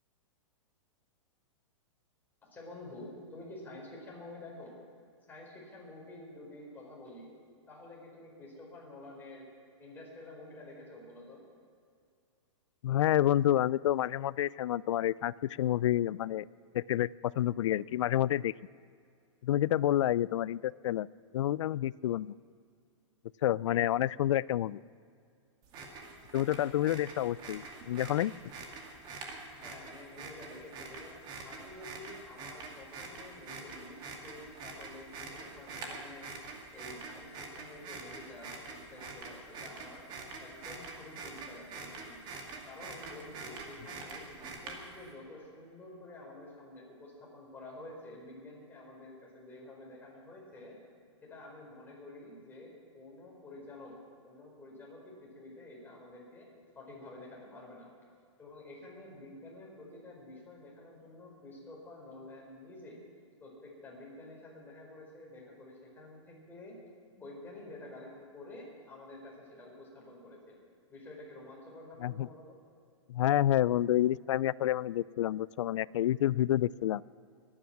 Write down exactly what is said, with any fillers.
আচ্ছা বন্ধু, তুমি কি সায়েন্স ফিকশন মুভি দেখো? সায়েন্স ফিকশন মুভির যদি কথা বলি, তাহলে কি তুমি ক্রিস্টোফার নোলানের ইন্টারস্টেলার মুভিটা দেখেছো বলো তো? হ্যাঁ বন্ধু, আমি তো মাঝে মধ্যে সে- তোমার এই সায়েন্স ফিকশন মুভি মানে দেখতে বেশ পছন্দ করি আর কি, মাঝে মধ্যে দেখি। তুমি যেটা বললা এই যে তোমার ইন্টারস্টেলার, এই মুভিটা আমি দেখছি বন্ধু। বুঝছো, মানে অনেক সুন্দর একটা মুভি। তুমি তো তাহলে তুমি তো দেখছো অবশ্যই, তুমি দেখো নাই? হ্যাঁ, আমি মুভিটা দেখেছি। আলটিমেটলি আমার পছন্দের মুভি যদি বলতে, তাহলে ক্রিস্টোফার নোলানের এই সায়েন্স ফিকশনের যে মুভিটা ইন্টারস্টেলার, এটা আমার একদম খুবই পরিষ্কার একটা মুভি। কারণ বন্ধু, এখানে বিজ্ঞানকে যত সুন্দর করে আমাদের সামনে উপস্থাপন করা হয়েছে, বিজ্ঞানকে আমাদের কাছে যেভাবে দেখানো হয়েছে, সেটা আমি মনে করি যে কোনো পরিচালক কোনো পরিচালকই পৃথিবীতে এটা আমাদেরকে সঠিকভাবে দেখাতে পারবে না। এবং এখানে বিজ্ঞানের প্রতিটা বিষয় দেখানোর জন্য ক্রিস্টোফার নোল্যান নিজে প্রত্যেকটা বিজ্ঞানীর সাথে দেখা করেছে, দেখা করে সেখান থেকে বৈজ্ঞানিক ডেটা কালেক্ট করে আমাদের কাছে সেটা উপস্থাপন করেছে। বিষয়টাকে রোমাঞ্চকর না বন্ধু, বলো তো? হ্যাঁ হ্যাঁ বন্ধু, এই জিনিসটা আমি আসলে মানে দেখছিলাম, বুঝছো, মানে একটা ইউটিউব ভিডিও দেখছিলাম।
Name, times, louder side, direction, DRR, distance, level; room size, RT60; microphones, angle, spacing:
voice 1, 2.4-4.8 5.3-7.3 7.7-9.5 9.8-11.4 29.5-36.3 36.7-40.0 40.4-42.2 42.6-50.8 51.2-54.0 54.2-56.5 56.7-57.9 58.4-63.0 63.4-66.8 67.2-70.6 70.9-72.6, left 2 dB, 10° left, -3 dB, 4.7 m, -49 dB
voice 2, 12.8-16.5 16.7-18.5 19.4-21.1 21.3-22.4 23.4-24.8 26.3-28.3 72.0-72.3 73.1-77.0, left 12 dB, 75° left, 22 dB, 0.4 m, -29 dB
sound 1, 25.6-45.1, right 3 dB, 30° right, 2.3 m, -45 dB
23.0 x 9.7 x 6.0 m, 2.3 s
hypercardioid pair, 150°, 16 cm